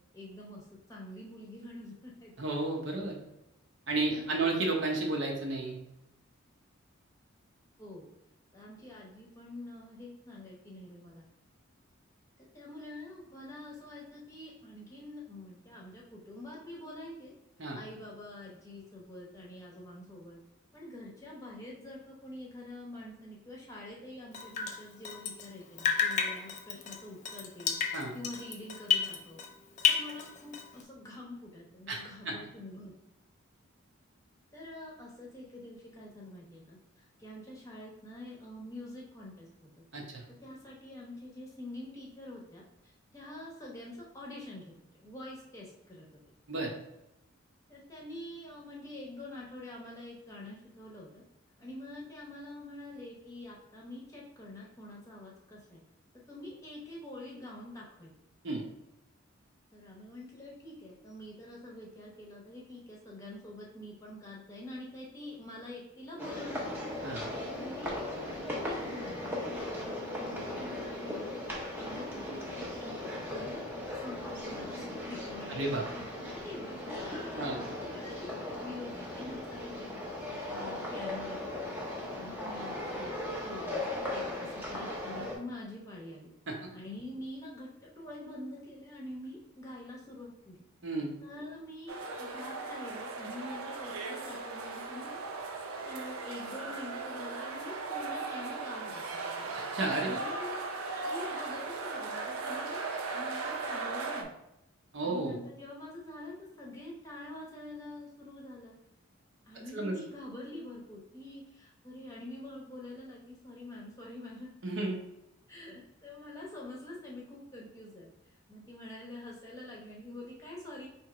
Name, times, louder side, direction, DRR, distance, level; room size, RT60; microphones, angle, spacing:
voice 1, 0.1-2.3 4.1-4.5 7.8-8.1 8.5-11.3 12.4-17.3 17.7-20.4 20.7-27.7 28.1-29.4 29.8-32.9 34.5-39.5 40.0-44.7 45.0-46.2 47.7-51.2 51.6-55.8 56.3-58.1 59.7-66.8 67.5-69.5 70.4-71.4 71.8-73.6 73.9-77.5 77.8-78.3 78.6-81.6 82.1-86.3 86.7-90.6 91.2-95.2 95.8-99.5 100.0-100.6 101.0-102.8 103.1-104.3 105.0-108.8 109.5-114.5 115.5-120.9, left 1 dB, 15° left, -4 dB, 0.9 m, -46 dB
voice 2, 2.4-3.2 3.9-5.8 17.6-17.8 27.9-28.1 31.9-32.3 39.9-40.2 46.5-46.7 58.4-58.6 67.0-67.3 75.5-75.8 77.4-77.6 86.5-86.6 90.8-91.1 99.5-100.2 104.9-105.4 109.7-110.0 114.6-115.0, right 2 dB, 55° right, 0 dB, 0.9 m, -32 dB
Drip, 24.3-25.5 25.8-29.5 29.8-30.8, left 7 dB, 35° left, 0.4 m, -31 dB
sound 1, 66.2-85.4, left 1 dB, 10° right, 0.8 m, -38 dB
Crowd Cheering - Ambience, 91.9-104.2, right 3 dB, 85° right, 0.6 m, -38 dB
3.5 x 3.0 x 4.8 m, 0.88 s
head